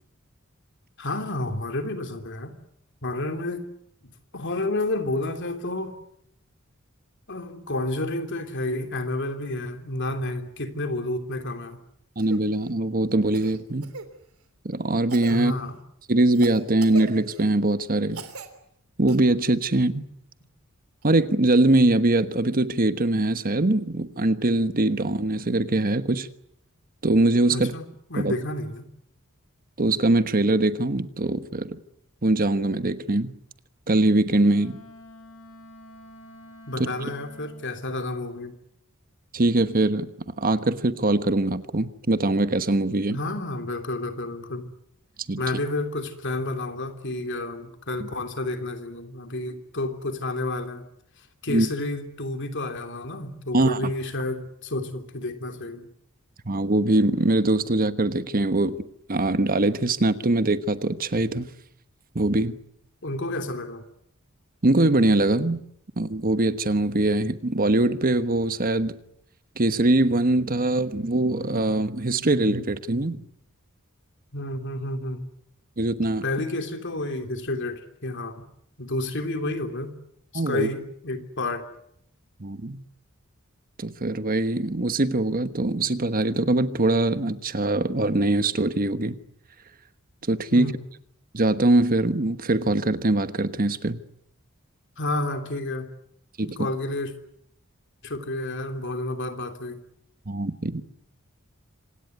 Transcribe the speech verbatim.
हाँ, हॉरर भी पसंद है यार। हॉरर में हॉरर में अगर बोला जाए तो कॉन्जरिंग तो एक है ही, एनाबेल भी है। नन है, कितने बोलूं उतने कम है। अनबेला, वो तो बोली गई अपनी। फिर और भी हैं, हाँ। सीरीज भी आते हैं नेटफ्लिक्स पे हैं बहुत सारे, वो भी अच्छे अच्छे हैं। और एक जल्द में ही अभी अभी तो थिएटर में है शायद, अंटिल द डॉन ऐसे करके है कुछ, तो मुझे उसका अच्छा, मैं थोड़ा, देखा नहीं था। तो उसका मैं ट्रेलर देखा हूँ, तो फिर वो जाऊँगा मैं देखने कल ही, वीकेंड में ही। तो बताना है फिर कैसा लगा मूवी। ठीक है, फिर आकर फिर कॉल करूँगा आपको, बताऊँगा कैसा मूवी है। हाँ हाँ, बिल्कुल बिल्कुल बिल्कुल। जी मैं भी ठीक। फिर कुछ प्लान बनाऊंगा कि अ, कल कौन सा देखना चाहिए। अभी तो कुछ आने वाला है, हम्म, केसरी टू भी तो आया हुआ ना, तो हाँ वो हाँ भी शायद सोचो कि देखना चाहिए। हाँ, वो भी मेरे दोस्तों जाकर देखे हैं वो, आ, डाले थे स्नैप, तो मैं देखा तो अच्छा ही था वो भी। उनको कैसा लगा? उनको भी बढ़िया लगा। आ, वो भी अच्छा मूवी है बॉलीवुड पे, वो शायद केसरी वन था, वो हिस्ट्री रिलेटेड थी ना, हम्म हम्म हम्म हम्म। मुझे उतना। पहली केसरी तो वही हिस्ट्री रिलेटेड की, हाँ। दूसरी भी वही होगा, हाँ उसका ही वही। एक पार्ट। हाँ, तो फिर वही उसी पे होगा, तो उसी पर आधारित होगा, बट थोड़ा अच्छा और नई स्टोरी होगी। तो ठीक है, हम्म। जाता हूँ मैं फिर फिर कॉल करते हैं, बात करते हैं इस पे। हाँ हाँ, ठीक है। ठीक है। कॉल के लिए शुक्रिया यार, बहुत दिनों बाद बात हुई। हाँ भाई।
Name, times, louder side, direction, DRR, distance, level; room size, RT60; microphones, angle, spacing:
voice 1, 1.0-2.5 3.0-3.7 4.3-6.0 7.3-11.8 15.3-15.8 27.5-28.8 36.7-38.6 43.1-44.7 45.4-50.9 51.4-55.9 63.0-63.8 74.3-75.3 76.2-78.4 78.8-79.9 80.3-81.6 90.5-90.8 95.0-95.9 96.4-97.1 98.0-99.8, left 2 dB, 55° left, 6 dB, 3.2 m, -30 dB
voice 2, 12.2-13.9 14.6-15.5 16.1-18.2 19.0-20.0 21.0-26.3 27.0-27.7 28.2-28.3 29.8-31.8 32.2-33.3 33.9-34.8 36.8-36.9 39.3-40.1 40.4-43.2 45.3-45.4 48.0-48.1 51.5-51.7 53.5-53.8 56.5-58.8 59.1-61.5 62.1-62.6 64.6-65.6 66.0-69.0 69.6-73.2 75.8-76.2 80.3-80.7 82.4-82.8 83.8-89.2 90.3-90.7 91.3-94.0 96.4-96.6 100.3-100.8, right 2 dB, 40° right, 11 dB, 1.2 m, -22 dB
Cough, 12.2-12.4 13.3-14.1 15.1-15.4 16.3-17.5 18.1-18.5 19.1-19.2 21.0-21.1, right 3 dB, 85° right, 3.3 m, -39 dB
Wind instrument woodwind instrument, 34.3-37.7, left 1 dB, 75° left, 6.3 m, -47 dB
26.5 x 19.0 x 9.5 m, 0.73 s
head